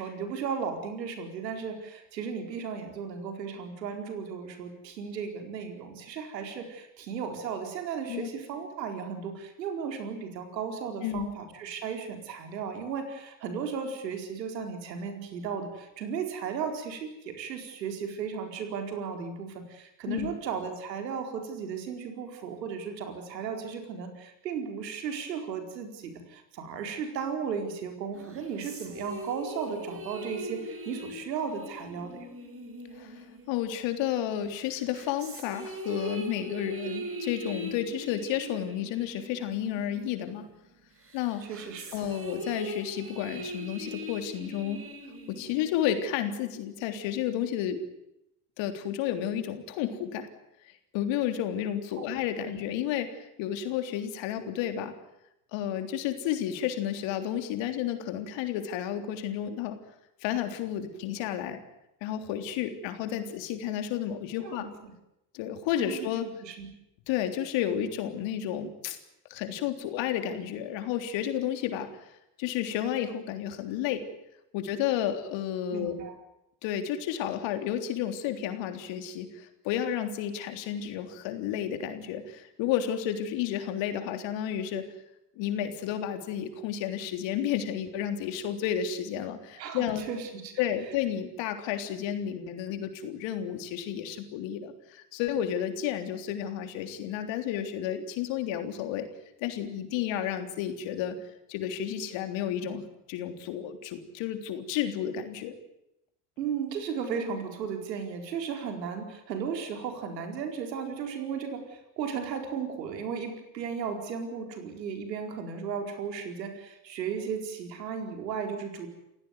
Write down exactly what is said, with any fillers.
你就不需要老盯着手机，但是其实你闭上眼就能够非常专注，就是说听这个内容，其实还是挺有效的。现在的学习嗯方法也很多，你有没有什么比较高效的方嗯法去筛选材料？因为很多时候学习，就像你前面提到的，准备材料其实也是学习非常至关重要的一部分。可能说嗯找的材料和自己的兴趣不符，或者是找的材料其实可能并不是适合自己的，反而是耽误了一些功夫。那你 I 是怎么样高效的找到这些 see, 你所需要的材料的呀？哦，我觉得学习的 I 方法和每个 see. 人这种对知识的接受能力真的是非常因人而异的嘛。那确实是。呃，我在学习不管什么东西的过程中，我其实就会看自己在学这个东西的的途中有没有一种痛苦感，有没有一种那种阻碍的感觉。因为有的时候学习材料不对吧，呃，就是自己确实能学到东西，但是呢，可能看这个材料的过程中，要反反复复的停下来，然后回去，然后再仔细看他说的某一句这样子。话。对，或者嗯，确说实是。对，就是有一种那种很受阻碍的感觉。然后学这个东西吧，就是学完以后感觉很累。我觉得，呃，明白。对，就至少的话，尤其这种碎片化的学习，不要让自己产生这种很累的感觉。如果说是就是一直很累的话，相当于是你每次都把自己空闲的时间变成一个让自己受罪的时间了，这样确实这样。对，对你大块时间里面的那个主任务其实也是不利的。所以我觉得既然就碎片化学习，那干脆就学得轻松一点无所谓，但是一定要让自己觉得这个学习起来没有一种这种阻阻就是阻滞住的感觉。嗯，这是个非常不错的建议，确实很难，很多时候很难坚持下去，就是因为这个过程太痛苦了。因为一边要兼顾主业，一边可能说要抽时间学一些其他以外，就是主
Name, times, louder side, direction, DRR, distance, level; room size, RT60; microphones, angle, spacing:
voice 1, 0.0-32.2 41.4-42.2 52.0-52.1 64.4-64.7 65.8-66.1 66.4-66.7 75.7-76.1 89.6-90.5 106.4-118.9, right 6 dB, 80° right, 5 dB, 4.5 m, -35 dB
sound 1, 28.1-34.1 34.6-40.6 41.0-46.1, right 1 dB, 25° right, 5.0 m, -41 dB
voice 2, 32.9-40.4 41.1-41.4 41.9-44.8 45.3-47.8 48.6-50.3 50.6-54.9 55.5-59.8 60.2-61.6 62.0-64.7 65.3-66.3 67.1-69.0 69.3-71.9 72.4-74.0 74.5-76.0 76.6-84.8 85.4-90.0 90.6-99.1 99.4-101.2 101.5-102.8 103.1-105.5, left 10 dB, 60° left, 7 dB, 3.6 m, -31 dB
29.0 x 16.0 x 9.5 m, 0.85 s
hypercardioid pair, 65°, 49 cm